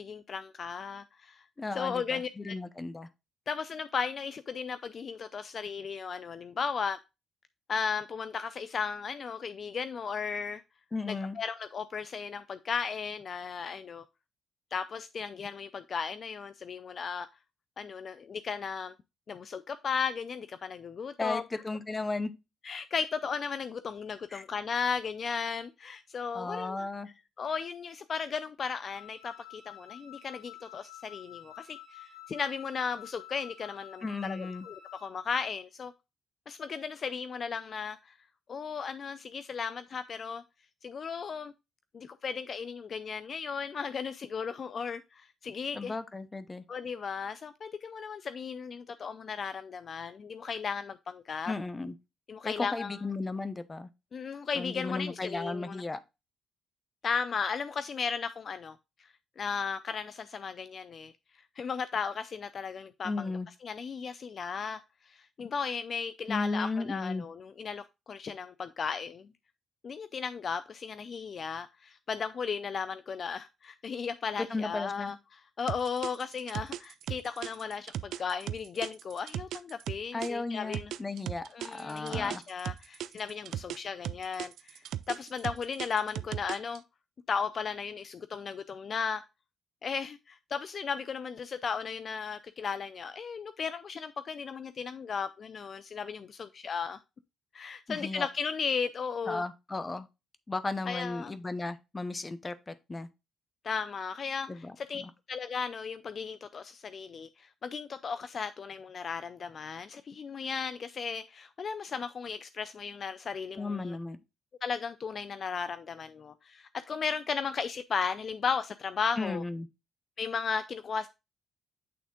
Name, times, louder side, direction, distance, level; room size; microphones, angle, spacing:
voice 1, 0.0-1.5 1.7-2.5 3.5-7.0 7.7-10.6 11.1-14.0 14.7-17.3 17.8-18.9 19.3-21.4 22.6-26.9 27.4-35.9 36.5-38.2 38.5-40.4 40.8-41.5 41.9-46.0 46.7-51.5 52.3-53.0 54.1-55.8 57.0-61.1 61.6-63.1 63.6-64.8 65.1-69.3 69.8-80.9 81.5-86.8 87.3-89.2 89.8-97.0 97.5-99.4 100.9-101.3 103.6-105.0 105.3-114.0 114.6-119.4 120.2-121.1, left 6 dB, 50° left, 0.4 m, -35 dB
voice 2, 1.6-3.1 10.9-11.4 21.2-22.3 24.3-24.4 26.3-27.1 34.0-34.7 45.7-46.6 51.5-51.9 52.4-53.9 54.5-56.0 63.0-63.5 66.3-67.2 74.4-75.1 80.1-82.4 97.9-98.3 99.3-100.1 100.5-103.1 104.5-105.1 113.6-114.2 119.2-119.7, left 3 dB, 25° left, 0.8 m, -35 dB
Wind instrument woodwind instrument, 28.9-35.2, left 12 dB, 70° left, 2.4 m, -50 dB
sound 1, 75.7-80.3 80.7-83.8 84.0-86.8, right 11 dB, 80° right, 0.4 m, -37 dB
8.6 x 3.5 x 3.6 m
cardioid pair, 90°, 0 cm